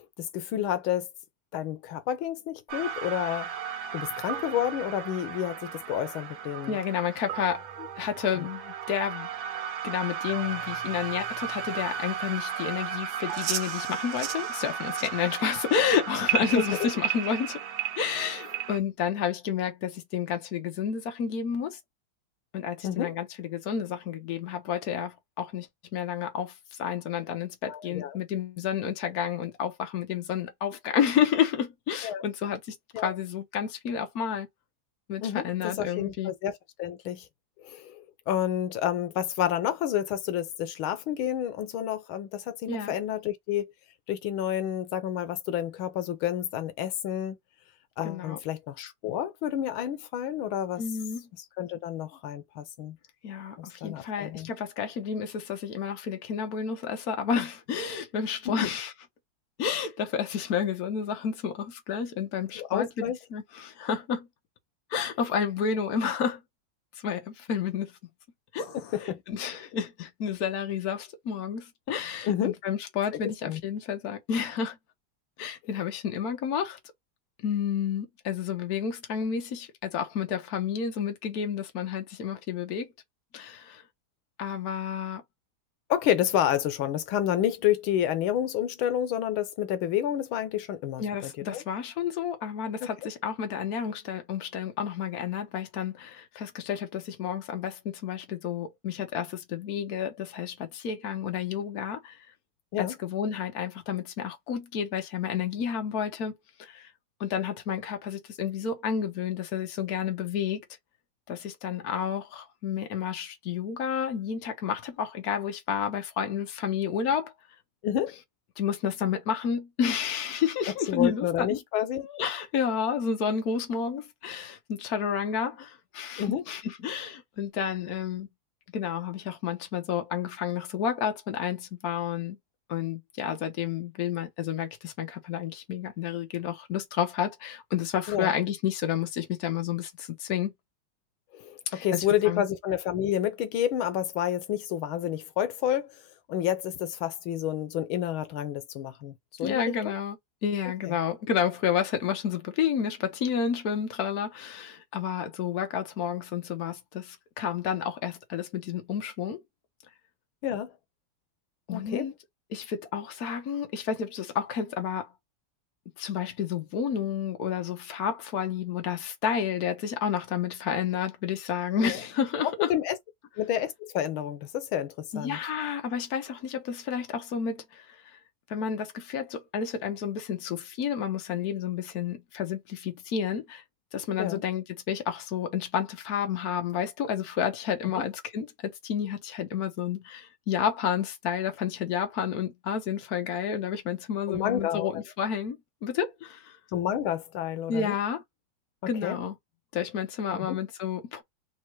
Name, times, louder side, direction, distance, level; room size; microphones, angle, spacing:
voice 1, 0.2-1.1 1.5-3.5 3.9-6.8 8.4-8.5 16.5-16.6 22.8-23.1 27.7-28.2 32.0-32.2 32.9-33.2 35.2-37.3 37.6-43.7 44.1-47.4 48.0-50.8 51.6-53.0 53.6-54.5 58.5-58.7 62.6-63.2 68.9-69.2 72.2-72.5 73.1-73.6 85.9-91.6 92.8-92.9 102.7-103.0 117.8-118.2 120.9-122.1 126.2-126.4 138.1-138.4 141.3-145.9 146.3-149.1 149.4-149.7 150.8-150.9 160.4-160.7 161.7-162.1 171.8-172.0 172.6-173.0 173.4-175.4 184.2-184.4 188.0-188.1 194.3-195.0 196.7-198.0 199.0-199.2 200.4-200.6, left 11 dB, 85° left, 1.6 m, -29 dB
sound 1, 2.7-18.8, right 9 dB, 75° right, 1.5 m, -34 dB
voice 2, 6.7-7.7 8.0-9.3 9.8-17.6 18.0-21.8 22.5-34.5 35.1-36.3 42.7-42.9 48.0-48.4 50.8-51.2 53.2-58.9 59.6-63.1 63.3-64.3 64.9-66.4 67.0-68.0 68.5-74.8 75.4-76.8 77.4-82.9 83.3-83.8 84.4-85.2 91.0-102.2 102.8-106.3 106.6-106.9 107.2-110.6 111.3-117.3 118.6-121.6 122.0-128.3 128.7-132.4 132.7-140.5 141.7-142.4 149.4-150.2 150.4-159.4 161.7-162.1 162.5-165.1 166.0-172.7 175.1-178.0 178.5-183.6 183.9-196.5 197.7-198.2 198.9-199.3 199.7-201.2, left 8 dB, 55° left, 1.4 m, -30 dB
4.3 x 2.4 x 4.6 m
omnidirectional pair, 2.2 m